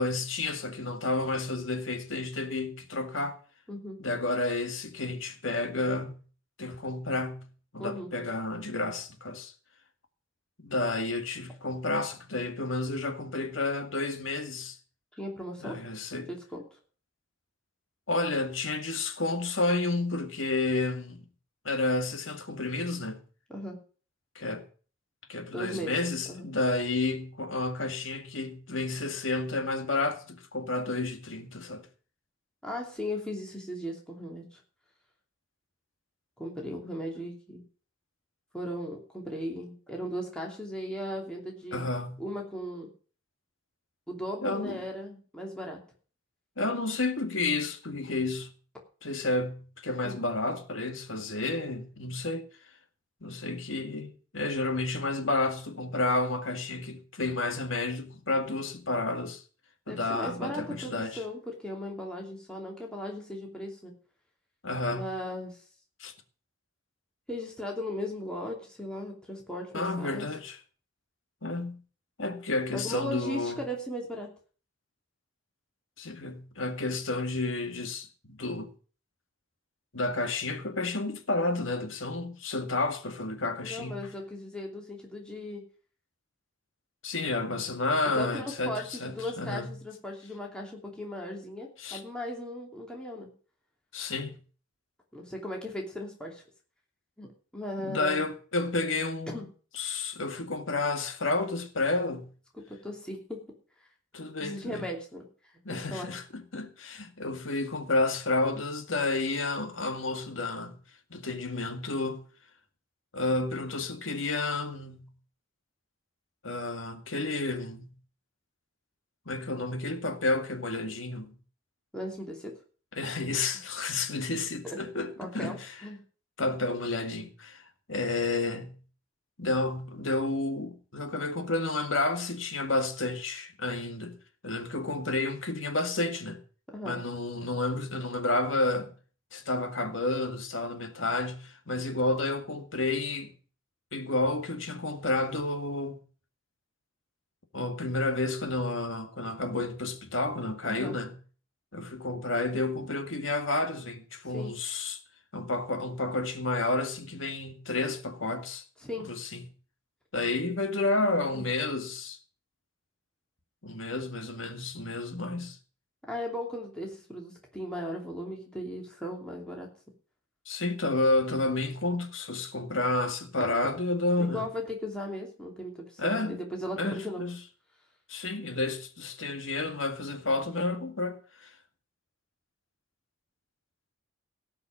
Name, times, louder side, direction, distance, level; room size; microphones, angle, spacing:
voice 1, 0.0-3.4 4.0-6.2 6.6-7.5 7.7-9.5 10.6-14.8 15.6-16.3 18.1-21.2 21.6-23.2 24.4-24.6 25.3-31.9 41.7-42.2 44.4-44.8 46.6-48.5 49.0-52.4 53.2-59.4 59.9-61.2 64.6-65.1 66.0-66.1 69.7-70.6 71.4-71.8 72.2-73.6 76.0-78.7 79.9-84.1 87.0-89.8 91.8-92.0 93.9-94.4 97.8-99.5 99.7-102.3 104.1-104.8 105.7-110.8 111.1-112.2 113.1-115.1 116.4-117.9 119.3-121.4 122.9-125.7 126.4-128.8 129.4-134.2 134.4-136.4 136.8-138.9 139.3-143.3 143.9-146.0 147.5-151.2 151.7-155.0 155.3-158.6 159.0-159.5 160.1-162.2 163.6-165.6 170.5-174.5 176.0-176.4 176.8-177.4 178.1-181.5, left 2 dB, 80° left, 2.1 m, -31 dB
voice 2, 3.7-4.0 7.8-8.1 15.2-15.7 16.3-16.6 23.5-23.8 25.5-25.9 26.3-26.5 32.6-34.6 36.4-37.6 38.5-41.9 42.2-42.9 44.1-45.8 50.0-50.2 59.9-63.9 64.9-65.6 67.3-70.3 72.7-74.3 83.6-85.6 88.1-93.3 95.1-96.4 97.2-97.3 97.5-98.3 99.3-99.4 102.6-103.4 104.4-106.1 121.9-122.5 124.6-124.8 125.2-126.0 136.7-137.0 150.6-151.0 154.3-154.5 158.8-159.1 161.3-161.5 166.1-169.7 174.2-177.2, left 1 dB, 5° left, 2.8 m, -37 dB
17.5 x 5.8 x 7.4 m
head